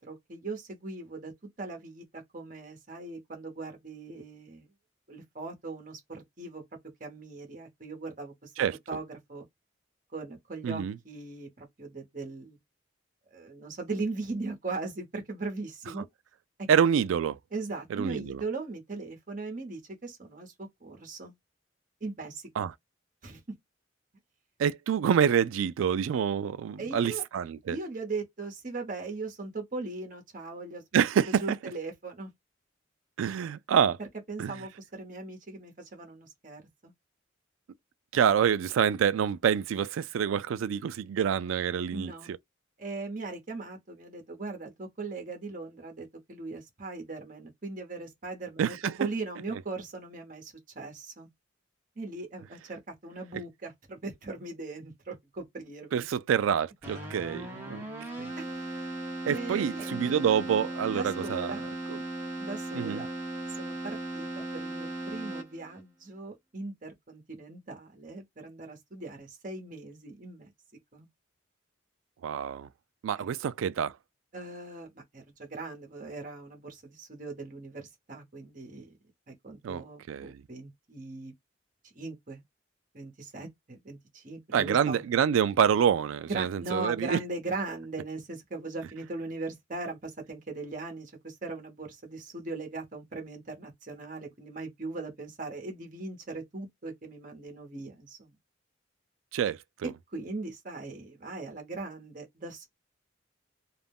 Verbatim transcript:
altro che io seguivo da tutta la vita come sai quando guardi le foto, uno sportivo proprio che ammiri, ecco, io guardavo questo Certo. fotografo con con gli Mh-mh. occhi proprio de del ehm, non so, dell'invidia quasi perché bravissimo. Era Ecco un idolo, esatto, era il un mio idolo. idolo mi telefona e mi dice che sono al suo corso in Messico. Ah. E tu come hai reagito, diciamo, E io io all'istante? gli ho detto: "Sì vabbè, io son Topolino, ciao." Gli ho sbattuto giù il telefono. Ah. Perché pensavo fossero i miei amici che mi facevano uno scherzo. Chiaro, io giustamente non pensi possa essere qualcosa di così grande magari No. all'inizio. E mi ha richiamato, mi ha detto: "Guarda il tuo collega di Londra ha detto che lui è Spiderman, quindi avere Spiderman e Topolino a un mio corso non mi è mai successo." E lì ha ha cercato una buca per mettermi dentro e Per coprirmi. sotterrarti, okay, okay. E poi E subito dopo da allora sola, cosa co da sola mh-mh. sono partita per il mio primo viaggio intercontinentale per andare a studiare sei mesi in Messico. Wow. Ma questo a che età? Uhm, ma ero già grande, avevo era una borsa di studio dell'università, quindi fai conto, boh, Okay. venticinque, ventisette, venticinque, Ah, non lo grande so. grande è un parolone, cioè Gra nel senso no, eri grande, grande, nel senso che avevo già finito l'università, eran passati anche degli anni, cioè questa era una borsa di studio legata a un premio internazionale, quindi mai più vado a pensare e di vincere tutto e che mi mandino via, insomma. E Certo. quindi sai, vai alla grande da s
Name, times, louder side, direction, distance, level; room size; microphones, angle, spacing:
voice 1, 0.1-1.3 1.6-4.7 5.1-6.6 7.0-8.5 8.9-9.5 10.1-12.6 13.3-16.0 17.5-21.3 22.0-22.5 23.2-23.4 26.8-27.2 27.7-31.0 31.3-32.3 34.0-36.9 41.9-42.3 42.8-51.3 52.0-56.0 58.4-58.7 59.3-60.1 60.9-61.6 62.4-63.1 63.5-70.5 70.9-71.1 73.2-73.3 74.3-78.9 79.3-81.3 81.9-82.4 82.9-85.0 86.3-98.3 99.8-102.7, right 3 dB, 40° right, 0.9 m, -39 dB
voice 2, 10.6-11.0 16.7-17.4 17.9-18.4 22.6-22.7 24.6-27.8 30.9-31.4 33.2-34.0 34.4-34.5 38.1-42.4 48.6-48.9 55.9-57.8 58.2-58.3 59.3-61.5 61.9-62.0 62.7-63.1 72.2-72.7 73.0-73.9 79.6-79.8 80.1-80.4 84.5-87.2 99.3-99.9, right 8 dB, 85° right, 0.3 m, -27 dB
Keyboard (musical), 56.8-65.8, right 1 dB, 15° right, 0.8 m, -37 dB
2.4 x 2.1 x 3.4 m
head